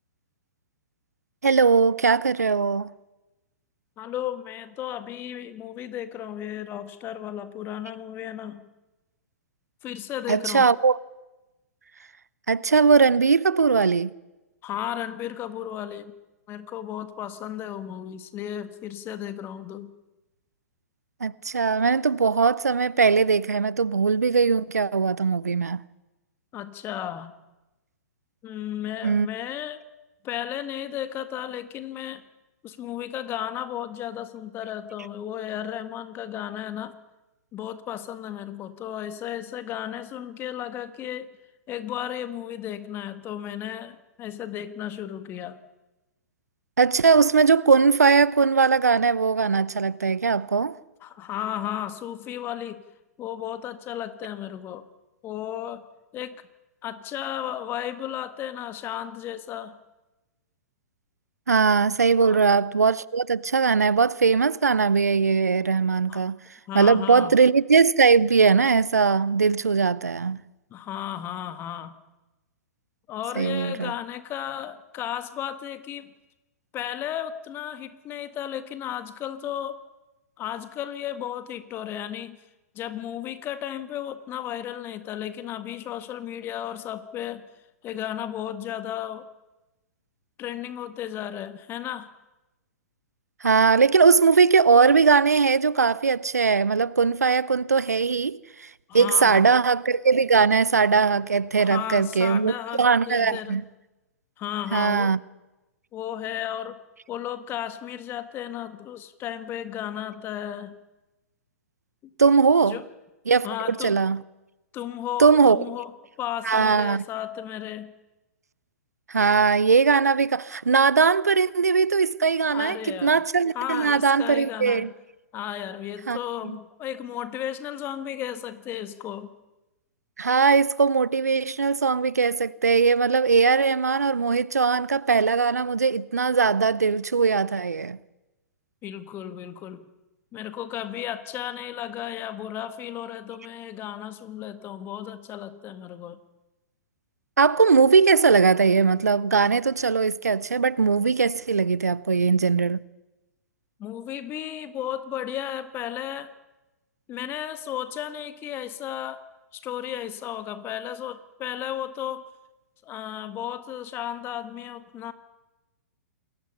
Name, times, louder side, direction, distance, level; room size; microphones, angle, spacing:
voice 1, 1.4-2.9 10.3-11.0 12.5-14.1 21.2-25.8 29.0-29.3 46.8-50.8 61.5-66.4 66.7-70.4 73.4-73.9 93.4-98.4 98.9-103.6 104.7-105.2 112.2-112.8 113.3-114.2 115.2-115.6 116.4-117.0 119.1-124.9 126.1-126.2 126.4-126.5 130.2-138.0 147.4-152.8, right 5 dB, 80° right, 0.7 m, -20 dB
voice 2, 4.0-8.6 9.8-10.7 14.6-16.1 16.5-19.9 26.5-27.3 28.4-29.8 30.2-32.2 32.6-37.0 37.5-41.3 41.7-45.6 51.0-52.8 53.2-54.8 55.2-55.8 56.1-56.4 56.8-59.8 62.2-62.4 66.1-66.2 66.7-67.4 70.7-72.0 73.1-76.1 76.7-79.8 80.4-82.4 82.8-87.4 87.8-89.3 90.4-92.1 98.9-99.5 101.6-103.6 104.4-105.1 105.9-106.8 107.1-110.8 112.7-112.8 113.4-114.0 114.7-115.9 116.2-117.9 122.5-123.2 123.5-124.9 125.3-129.3 138.8-139.9 140.3-146.2 153.8-156.3 157.1-159.2 159.5-162.3 162.8-165.1, left 11 dB, 25° left, 1.7 m, -34 dB
28.5 x 21.5 x 5.6 m
figure-of-eight pair, 110°, 9 cm